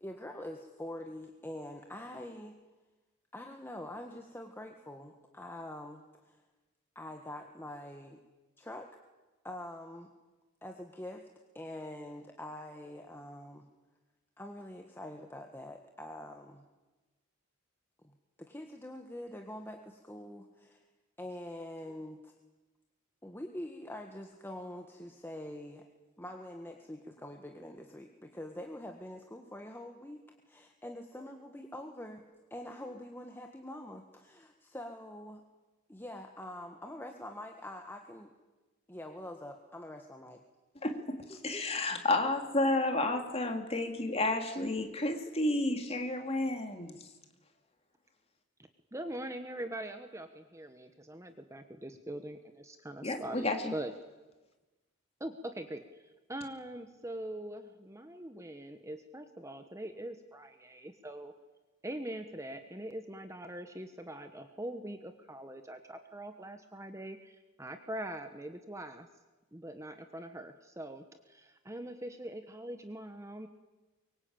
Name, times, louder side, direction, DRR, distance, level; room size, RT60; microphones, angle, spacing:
voice 1, 0.0-2.5 3.3-6.4 6.9-8.2 8.6-8.9 9.4-10.1 10.6-11.3 11.5-13.7 14.4-16.6 18.4-20.8 21.2-22.3 23.2-25.9 26.2-30.2 30.5-32.2 32.5-35.4 35.9-38.3 38.9-40.4 41.3-41.6, left 1 dB, 10° left, 3 dB, 1.5 m, -45 dB
voice 2, 40.8-46.9 53.0-53.7, left 2 dB, 30° left, 5 dB, 2.7 m, -31 dB
voice 3, 48.9-53.9 55.2-61.3 61.8-69.1 69.5-73.5, right 1 dB, 15° right, 8 dB, 1.2 m, -43 dB
24.0 x 23.5 x 8.8 m, 1.2 s
head